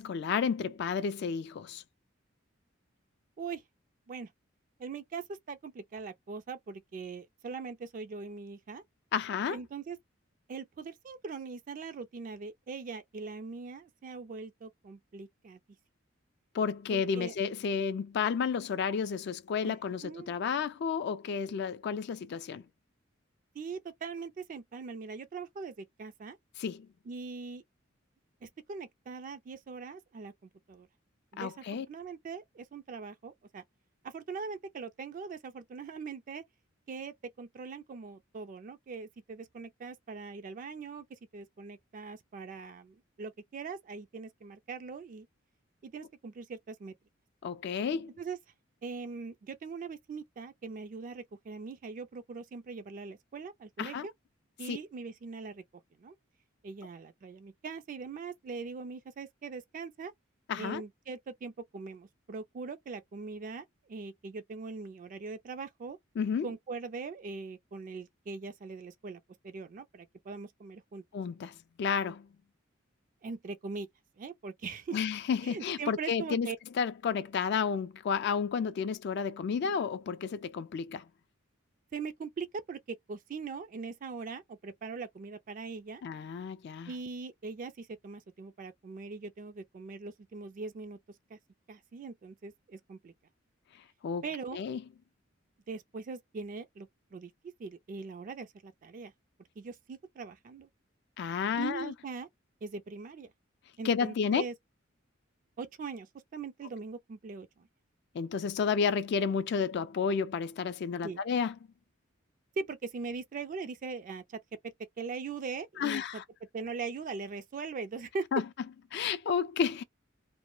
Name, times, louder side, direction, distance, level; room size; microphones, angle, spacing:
voice 1, 0.0-1.8 9.1-9.6 16.5-22.6 26.6-26.9 31.4-31.9 47.4-48.1 53.8-54.1 54.7-54.8 60.5-60.8 66.2-66.5 71.1-72.3 74.9-76.5 76.8-81.0 86.0-86.9 94.0-94.2 94.5-94.8 101.2-101.9 103.8-104.4 108.1-111.5 115.8-116.2 118.3-118.4 118.9-119.8, left 6 dB, 55° left, 0.3 m, -31 dB
voice 2, 4.8-8.8 9.5-10.0 10.5-15.6 16.9-17.3 19.6-19.8 20.0-20.4 23.5-26.4 27.1-27.6 28.4-30.9 31.3-33.6 34.0-36.4 36.9-45.3 45.8-46.9 48.2-48.4 48.8-54.1 54.6-55.6 56.0-56.2 56.6-60.1 60.6-66.0 66.4-71.0 73.2-73.9 74.2-75.0 75.4-76.6 81.9-86.0 86.9-91.0 91.3-91.4 91.7-93.1 94.2-94.6 95.7-97.3 97.6-99.1 99.6-100.7 101.6-102.3 102.6-103.3 103.8-104.5 105.6-107.7 111.0-111.2 112.6-116.2 116.5-118.3, right 4 dB, 40° right, 0.3 m, -41 dB
2.2 x 2.0 x 3.0 m
head